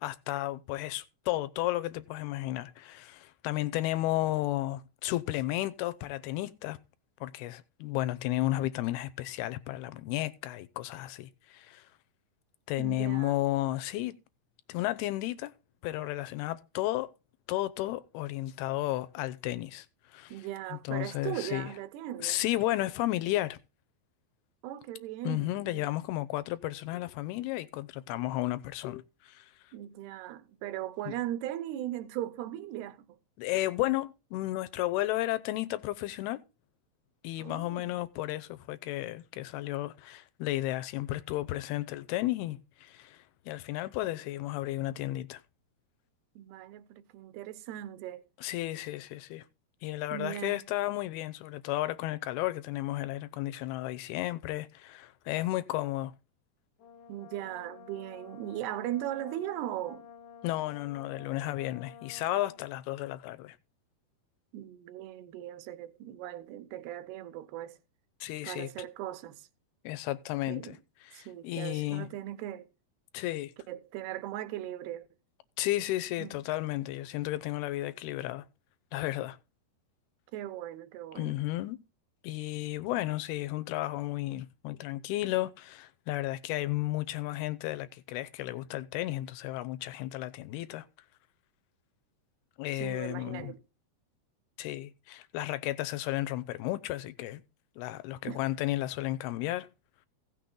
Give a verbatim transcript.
hasta pues eso, todo, todo lo que te puedas imaginar. También tenemos suplementos para tenistas, porque, bueno, tienen unas vitaminas especiales para la muñeca y cosas así. Ya. Tenemos, sí, una tiendita, pero relacionada a todo, todo, todo orientado al tenis. Ya, pero es Entonces, sí. tuya, la tienda. Sí, bueno, es familiar. Oh, qué bien. Ujú, le llevamos como cuatro personas a la familia y contratamos a una persona. Ya, pero juegan tenis en tu familia. Eh, bueno, nuestro abuelo era tenista profesional y más o Oh, menos por eso fue que, que salió la idea. Siempre estuvo presente el tenis y, y al final pues decidimos abrir una tiendita. vale, pero qué interesante. Sí, sí, sí, sí. Y la verdad es que Ya, estaba muy bien, sobre todo ahora con el calor, que tenemos el aire acondicionado ahí siempre. Es muy cómodo. ya, bien. ¿Y abren todos los días o? No, no, no, de lunes a viernes y sábado hasta las dos de la tarde. Bien, bien, o sea que igual te, te queda tiempo, pues, Sí, para sí, hacer cosas. Que exactamente. sí, que a veces Y uno tiene que, sí, que tener como equilibrio. sí, sí, sí, Mm, totalmente. Yo siento que tengo la vida equilibrada, la verdad. qué bueno, qué bueno. Ujú. Y bueno, sí, es un trabajo muy, muy tranquilo. La verdad es que hay mucha más gente de la que crees que le gusta el tenis, entonces va mucha gente a la tiendita. Sí, me Em, imagino. sí, las raquetas se suelen romper mucho, así que la- los que juegan tenis las suelen cambiar.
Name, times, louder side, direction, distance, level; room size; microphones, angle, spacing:
voice 1, 0.0-6.8 7.2-11.8 12.7-14.2 14.7-15.5 15.8-17.1 17.5-19.9 20.1-20.4 20.7-21.7 22.2-23.6 25.2-29.5 31.1-31.2 33.4-36.4 37.2-45.4 48.4-49.4 49.8-56.1 60.4-63.6 68.2-68.7 69.8-70.8 71.1-72.1 73.1-73.5 75.6-78.5 78.9-79.4 81.2-81.8 82.2-90.9 92.6-93.5 94.6-97.4 97.8-99.7, left 16 dB, 85° left, 2.6 m, -33 dB
voice 2, 12.8-13.4 20.3-22.4 24.6-25.9 29.7-33.2 37.4-38.0 46.4-48.3 50.1-50.7 57.1-60.0 64.5-67.8 68.4-69.5 70.5-70.8 71.1-72.7 73.7-75.1 76.2-76.4 80.3-81.4 92.7-93.6 98.2-98.4, right 13 dB, 90° right, 2.9 m, -39 dB
Brass instrument, 56.8-62.6, left 8 dB, 65° left, 2.2 m, -51 dB
16.0 x 6.5 x 3.8 m
omnidirectional pair, 4.5 m